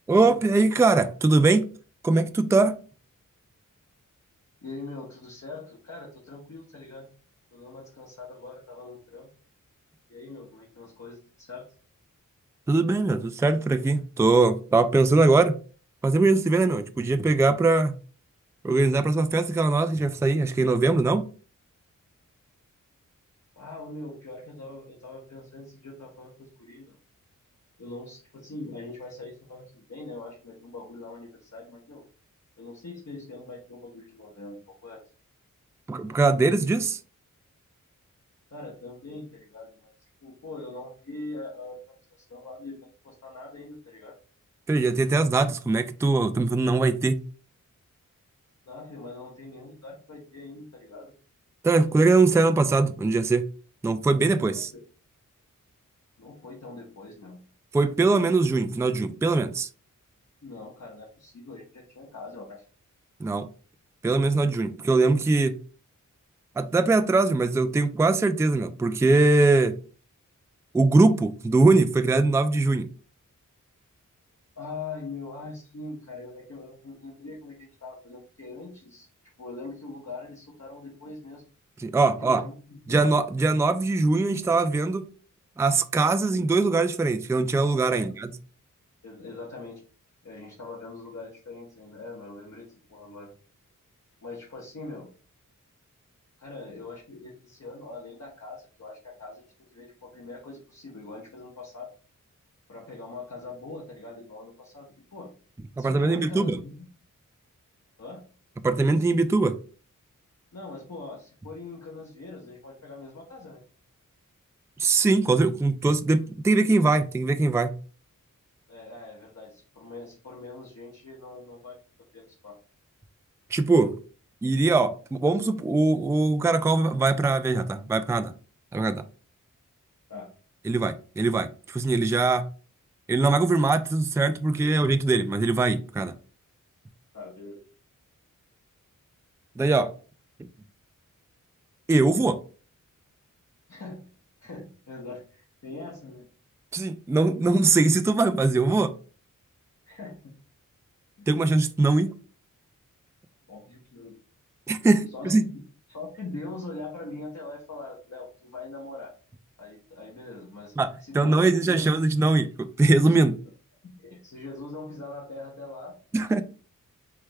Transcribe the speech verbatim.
Opa, e aí, cara? Tudo bem? Como é que tu tá? E aí, meu, tudo certo? Cara, tô tranquilo, tá ligado? Tô dando uma descansada agora, tava no trampo. E aí, meu, como é que estão as coisas? Tudo certo? Tudo bem, meu. Tudo certo por aqui. Tô, tava pensando agora. Fazer pra gente se ver, né, meu? A gente podia pegar pra organizar a próxima festa, aquela nossa que a gente vai sair. Acho que é em novembro, não? Ah, ô, meu, pior que eu tava, eu tava pensando esse dia, eu tava falando com os guris, meu. Eu não, tipo assim, a gente vai sair semana que vem, né? Eu acho que vai ter um bagulho lá no aniversário, mas, meu, eu não sei se esse ano vai ter um bagulho de novembro, completo. Por, por causa deles, diz? Cara, também, tá ligado? Mas, tipo, pô, eu não vi a, a organização lá do evento postar nada ainda, tá ligado? Peraí, já tem até as datas. Como é que tu, tu me falando não vai ter? Tá, filho, mas não tem nenhum lugar que vai ter ainda, tá ligado? Tá, quando é que anunciaram ano passado, onde ia ser? Não foi bem Não depois. foi, não foi tão depois, meu. Foi pelo menos junho, final de junho, pelo menos. Não, cara, não é possível. A gente já tinha casa, eu acho. Não. Pelo menos final de junho. Porque eu lembro que. Até pra ir atrás, mas eu tenho quase certeza, meu. Porque o grupo do Uni foi criado em nove de junho. Ai, meu, ai, sim, cara. Eu, é que eu, eu não lembrei como é que a gente tava fazendo, porque antes, tipo, eu lembro que o lugar eles soltaram depois mesmo. Sim. Ó, E eu ó, lembro dia, que. no, dia nove de junho a gente tava vendo as casas em dois lugares diferentes, que não tinha lugar ainda, É, ligado? ex- exatamente. E a gente tava vendo os lugares diferentes ainda. É, meu, eu lembrei desse porra agora. Mas, tipo assim, meu, cara, eu acho que esse ano, além da casa, que eu acho que a casa a gente tem que ver, tipo, a primeira coisa possível, igual a gente fez ano passado, pra pegar uma casa boa, tá ligado? Igual ano passado. E, pô, se Apartamento em for em Bituba. Campinas. Hã? Apartamento em Bituba. Não, mas, pô, ó, se for em Canasvieiras, a gente pode pegar a mesma casa, né? Sim, com, cer- com todos. de- Tem que ver quem vai, tem que ver quem vai. É, é, é verdade. Se for, men- se for menos gente, não, não vale muito a pena esse papo. Tipo, iria, ó. Vamos supor, o, o Caracol vai pra viajar, tá? Vai pro Canadá. Vai pro Canadá. Tá. Ele vai, ele vai. Tipo assim, ele já. Ele não vai confirmar, tá tudo certo, porque é o jeito dele, mas ele vai ir pro Canadá. Tá, beleza. Daí, ó. Eu vou. Exato. Tem essa, né? Sim, não, não sei se tu vai, mas eu vou. Tem alguma chance de tu não ir? Óbvio que não. Só se, Assim, só se Deus olhar pra mim até lá e falar, Léo, tu vai namorar. Aí, aí beleza. Mas ah, se então não Deus, existe a chance de não ir. Resumindo. se Jesus não pisar na terra até lá,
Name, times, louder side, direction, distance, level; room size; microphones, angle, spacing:
voice 1, 0.1-1.7 2.0-2.8 12.7-15.6 16.0-17.9 18.6-21.3 35.9-37.0 44.7-47.2 51.6-53.5 53.8-54.7 57.7-59.7 63.2-63.5 64.0-65.6 66.6-69.8 70.7-72.9 81.8-82.4 82.9-85.1 85.6-88.3 105.8-106.6 108.6-109.6 114.8-117.7 123.5-124.0 124.4-128.3 128.7-129.0 130.7-132.5 133.1-136.1 139.6-139.9 141.9-142.4 146.7-148.9 151.3-152.1 154.7-155.4 160.8-163.4 166.1-166.4, right 3 dB, 10° right, 0.3 m, -22 dB
voice 2, 4.6-7.1 7.5-9.3 10.1-11.8 23.6-27.0 27.8-32.0 32.6-35.0 38.5-39.9 40.2-44.2 48.7-51.1 56.2-57.4 60.4-62.6 74.6-79.1 79.4-81.4 82.2-83.0 87.9-88.1 89.0-89.8 90.2-93.3 94.2-95.1 96.4-99.5 99.7-101.9 102.7-105.3 105.8-106.9 108.0-108.2 110.5-113.6 118.7-121.8 122.1-122.6 130.1-130.3 137.1-137.6 143.7-144.0 144.4-146.3 149.9-150.3 151.2-151.3 153.5-154.2 155.1-155.6 155.9-159.1 159.6-160.7 161.0-161.9 163.8-165.9, left 3 dB, 55° left, 1.1 m, -42 dB
4.6 x 3.1 x 2.3 m
wide cardioid pair, 65°, 32 cm